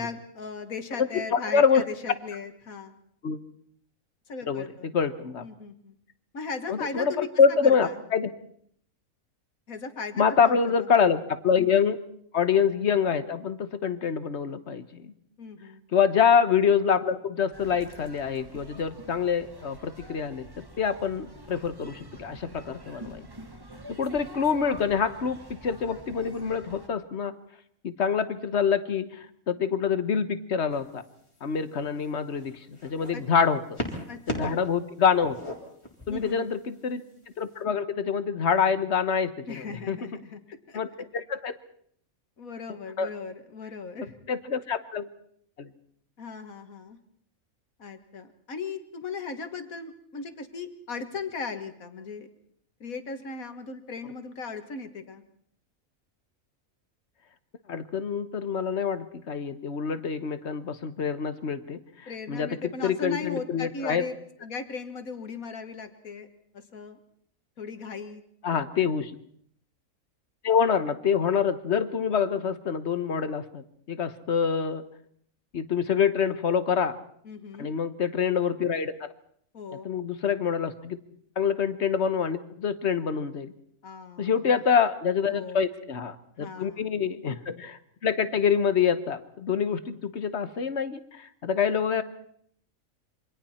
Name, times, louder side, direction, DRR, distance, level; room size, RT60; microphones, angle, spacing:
voice 1, 0.0-2.9 4.3-4.9 5.4-6.0 6.3-7.3 7.6-8.0 9.7-10.9 11.6-11.9 15.4-15.8 33.1-33.2 34.1-34.5 36.1-36.5 39.5-40.4 40.7-40.8 42.4-44.2 46.2-47.0 47.8-52.3 52.8-55.2 62.1-66.3 66.7-67.0 67.6-68.2 68.7-68.9 77.2-77.7 79.5-79.9 83.8-84.5 85.3-85.6 86.4-86.9, left 4 dB, 90° left, 8 dB, 2.1 m, -37 dB
voice 2, 1.0-1.8 3.2-3.4 4.5-5.4 6.7-8.3 10.2-12.0 12.3-15.1 15.9-23.3 23.9-27.3 27.8-31.0 31.4-32.5 32.8-33.8 34.3-35.4 36.1-37.0 37.4-40.0 40.7-41.5 43.0-43.1 44.3-45.0 45.6-45.7 57.7-64.0 68.4-69.1 70.4-74.8 75.5-77.0 77.6-79.1 79.8-81.0 81.4-83.5 84.2-92.0, left 6 dB, 55° left, 12 dB, 1.4 m, -26 dB
sound 1, 17.5-26.9, right 1 dB, 15° right, 1.4 m, -46 dB
Writing of a chalk board, 30.7-31.0 31.8-33.1 33.7-34.7 35.0-36.3 37.2-37.3, left 1 dB, 20° left, 4.0 m, -36 dB
27.5 x 24.5 x 4.3 m, 0.64 s
omnidirectional pair, 1.4 m